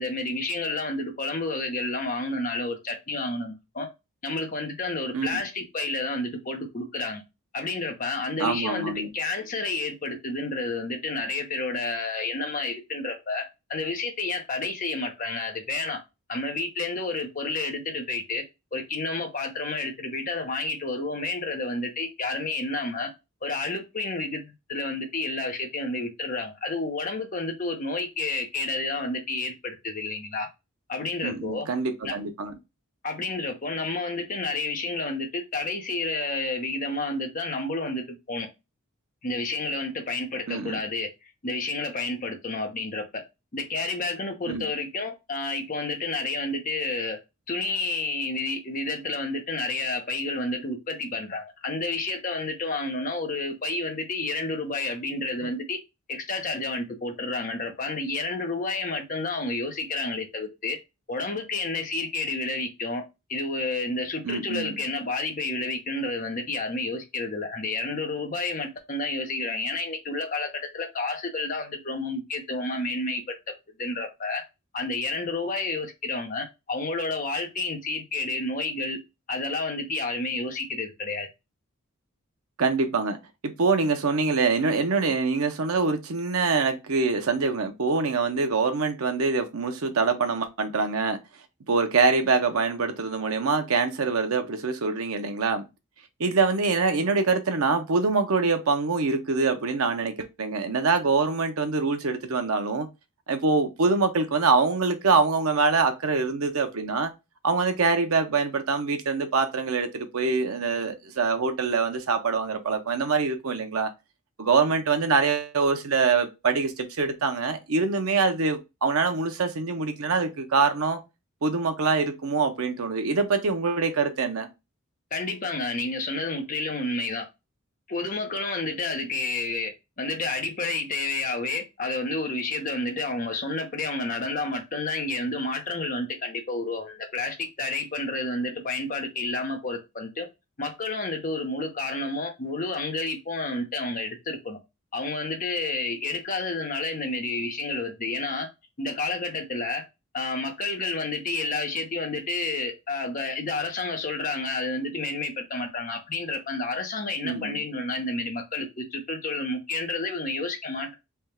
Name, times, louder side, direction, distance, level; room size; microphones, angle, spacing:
voice 1, 0.0-3.9 4.2-7.2 7.5-16.0 16.3-18.4 18.7-23.1 23.4-30.5 30.9-31.7 32.0-32.2 33.0-38.5 39.2-43.2 43.5-47.2 47.5-55.8 56.1-60.8 61.1-63.0 63.3-73.5 73.8-74.4 74.7-79.0 79.3-81.3 125.1-127.3 127.9-140.3 140.6-144.6 144.9-148.5 148.8-149.8 150.1-160.9, left 3 dB, 40° left, 0.8 m, -30 dB
voice 2, 8.4-9.1 31.2-32.5 40.5-40.8 44.5-44.7 55.4-55.5 64.2-64.8 82.6-83.2 83.4-91.2 91.7-95.7 96.2-102.9 103.3-107.1 107.4-113.9 114.4-121.0 121.4-124.5 157.2-157.6, right 4 dB, 80° right, 0.7 m, -24 dB
3.4 x 2.3 x 4.3 m
head